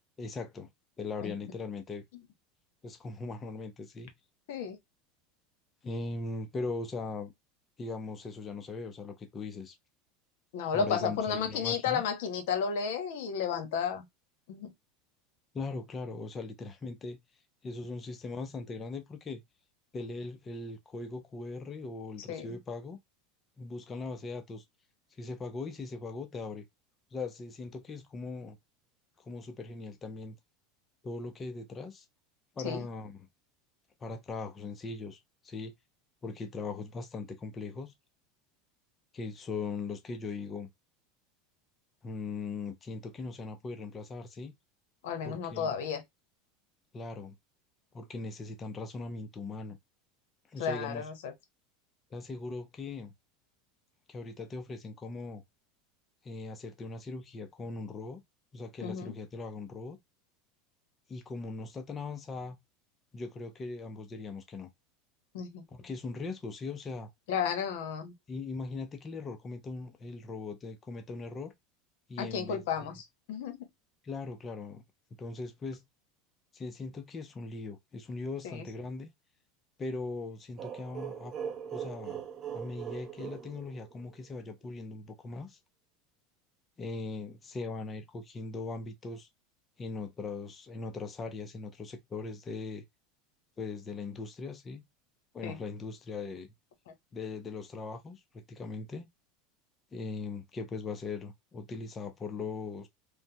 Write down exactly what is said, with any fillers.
exacto, te la abrían literalmente, pues como manualmente, sí. Sí, Em, pero, o sea, digamos, eso ya no se ve, o sea, lo que tú dices. no, lo Ahora, pasa por digamos, una hay una maquinita, la máquina. maquinita lo lee y levanta. Ujú. Claro, claro, o sea, literalmente eso es un sistema bastante grande porque te lee el, el código Q R o el recibo de Sí, pago, buscan la base de datos, si se pagó y si se pagó te abre. O sea, sí, siento que es como, como súper genial también todo lo que hay detrás sí, para, para trabajos sencillos, ¿sí? Porque hay trabajos bastante complejos que son los que yo digo, mm, siento que no se van a poder reemplazar, ¿sí? o al menos no Porque, todavía. claro, porque necesitan razonamiento humano. O sea, Claro, digamos, exacto. te aseguro que, que ahorita te ofrecen como eh, hacerte una cirugía con un robot, o sea, que la Ujú. cirugía te lo haga un robot, y como no está tan avanzada, yo creo que ambos diríamos que no, Ujú. porque es un riesgo, ¿sí? O sea, Claro, i- imagínate que el error cometa un, el robot eh, cometa un error y ¿a quién en vez de, culpamos? claro, claro, entonces pues sí siento que es un lío, es un lío Sí, bastante sí. grande, pero siento que a, a- o sea, a medida de que la tecnología como que se vaya puliendo un poco más, eh, se van a ir cogiendo ámbitos en otros, en otras áreas, en otros sectores de, pues, de la industria, ¿sí? Bueno, la Sí. industria de, de, de los trabajos prácticamente, em, que pues va a ser utilizada por los,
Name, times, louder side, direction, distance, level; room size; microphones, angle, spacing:
voice 1, 0.2-0.7 1.0-2.0 2.8-4.1 5.8-7.3 7.8-9.8 10.7-12.0 15.5-17.2 17.6-19.4 19.9-23.0 23.6-24.6 25.2-26.6 27.1-28.6 29.2-30.4 31.0-32.1 32.6-33.2 34.0-35.7 36.2-37.9 39.1-40.7 42.0-44.5 45.2-45.7 46.9-47.3 47.9-49.8 50.5-51.1 52.1-53.1 54.1-55.4 56.2-58.2 58.5-60.0 61.1-62.6 63.1-64.7 65.7-67.1 68.3-71.5 72.1-72.6 74.0-74.8 75.2-75.8 76.5-79.1 79.8-81.3 81.7-82.2 82.5-85.6 86.8-89.3 89.8-92.8 93.6-94.8 95.3-96.5 97.1-99.1 99.9-102.9, left 3 dB, 20° left, 0.4 m, -39 dB
voice 2, 10.5-14.0 14.5-14.7 22.3-22.6 32.6-32.9 45.0-46.0 50.6-51.3 58.8-59.1 65.3-65.6 67.3-68.1 72.2-73.0 73.3-73.6 78.4-78.7 95.4-95.6, left 6 dB, 80° left, 0.8 m, -32 dB
sound 1, 80.6-84.3, right 8 dB, 35° right, 0.6 m, -40 dB
3.2 x 2.0 x 2.7 m
supercardioid pair, 135°, 0 cm